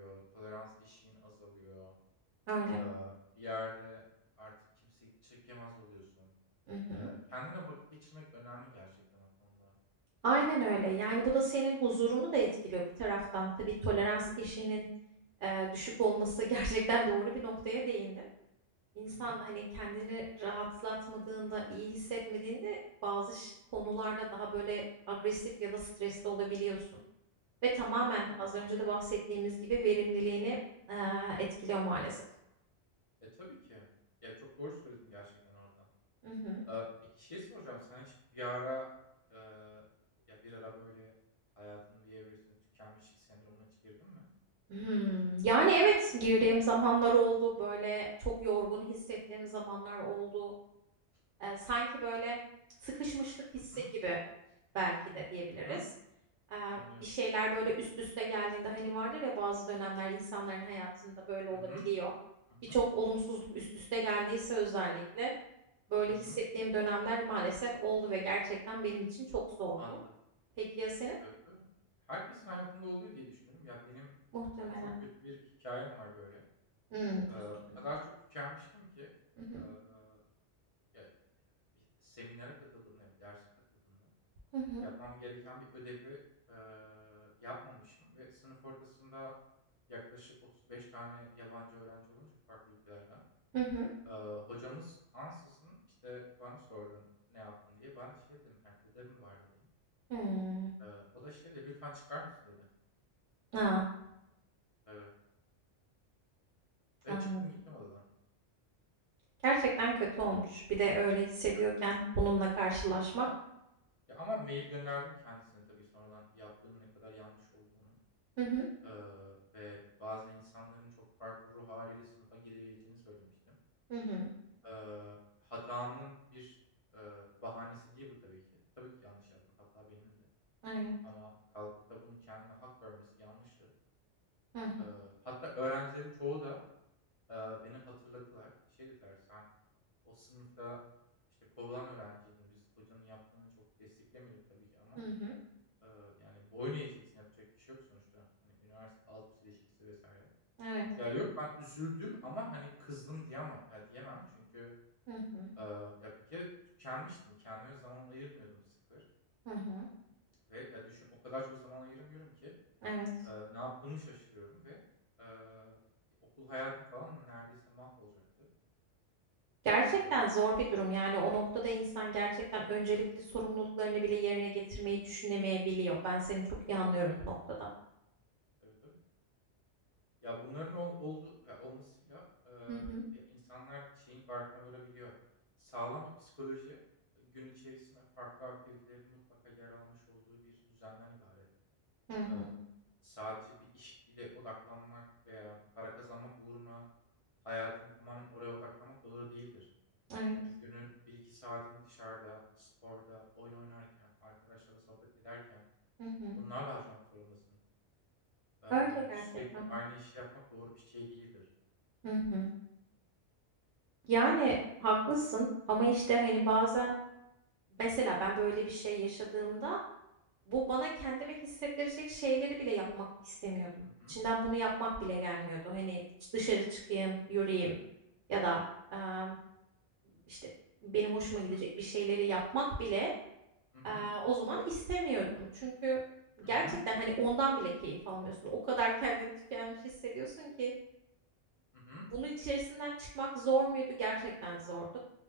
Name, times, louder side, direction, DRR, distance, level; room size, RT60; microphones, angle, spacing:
voice 1, 0.0-1.9 2.8-4.0 4.4-4.5 4.9-6.3 7.0-7.8 8.0-9.7 19.0-19.4 28.3-28.7 33.2-33.8 34.2-35.9 36.7-36.9 37.2-38.9 39.3-39.8 40.3-41.1 41.6-42.4 42.7-44.3 53.7-53.9 55.6-55.8 56.7-57.2 61.5-61.8 62.5-62.8 66.0-66.4 69.8-70.1 71.2-71.6 72.1-74.1 74.6-76.4 77.3-79.1 79.6-80.2 80.9-81.1 81.8-83.4 83.8-84.1 84.8-86.2 86.5-89.3 89.9-90.3 90.7-93.2 94.0-95.7 96.0-97.0 97.3-99.6 100.8-102.6 104.9-105.1 107.0-108.0 113.2-113.4 114.1-118.0 118.8-120.9 121.2-123.5 124.6-126.6 126.9-128.4 128.8-129.4 129.7-130.2 131.0-133.7 134.8-136.6 137.3-138.5 138.8-139.5 140.0-140.8 141.6-143.5 143.8-145.0 145.8-147.2 147.6-150.3 151.0-154.7 155.6-156.5 156.8-158.6 158.9-159.0 160.5-162.5 163.2-164.8 165.2-165.8 166.4-168.5 169.8-170.1 176.8-177.2 178.6-179.0 180.2-185.1 185.6-186.8 187.2-189.2 189.4-191.4 192.3-192.6 193.0-196.8 197.4-199.7 200.4-205.0 205.2-205.6 206.3-207.6 208.6-211.4 223.8-224.2 231.5-231.6 233.7-234.1 236.4-236.8 241.7-242.1, left 1 dB, 40° left, -6 dB, 0.5 m, -47 dB
voice 2, 2.5-2.8 6.7-7.1 10.2-14.8 15.4-18.3 19.0-24.8 25.1-26.8 27.6-30.6 30.9-32.2 36.2-36.6 44.7-50.5 51.4-52.4 52.8-53.4 53.8-54.2 54.7-55.8 56.5-62.1 62.7-65.3 65.9-69.1 69.3-70.0 70.6-71.1 74.3-75.0 76.9-77.4 77.7-77.8 79.4-79.6 84.5-84.8 93.5-93.9 100.1-100.7 103.5-103.9 107.1-107.4 109.4-113.3 118.4-118.7 123.9-124.3 130.6-130.9 134.5-134.9 145.0-145.3 150.6-150.9 155.1-155.5 159.5-159.9 162.8-163.1 169.6-176.4 176.7-177.7 182.7-183.0 192.1-192.5 200.1-200.4 206.0-206.4 208.7-209.2 209.5-209.6 212.0-212.5 214.1-216.9 217.8-219.8 220.5-223.7 224.1-226.0 226.3-227.7 228.3-228.6 228.9-229.3 230.3-230.4 230.8-233.1 233.8-236.0 236.5-239.8 240.0-240.7 242.1-245.0, right 4 dB, 80° right, -3 dB, 0.9 m, -33 dB
2.3 x 2.0 x 3.3 m, 0.80 s
omnidirectional pair, 1.2 m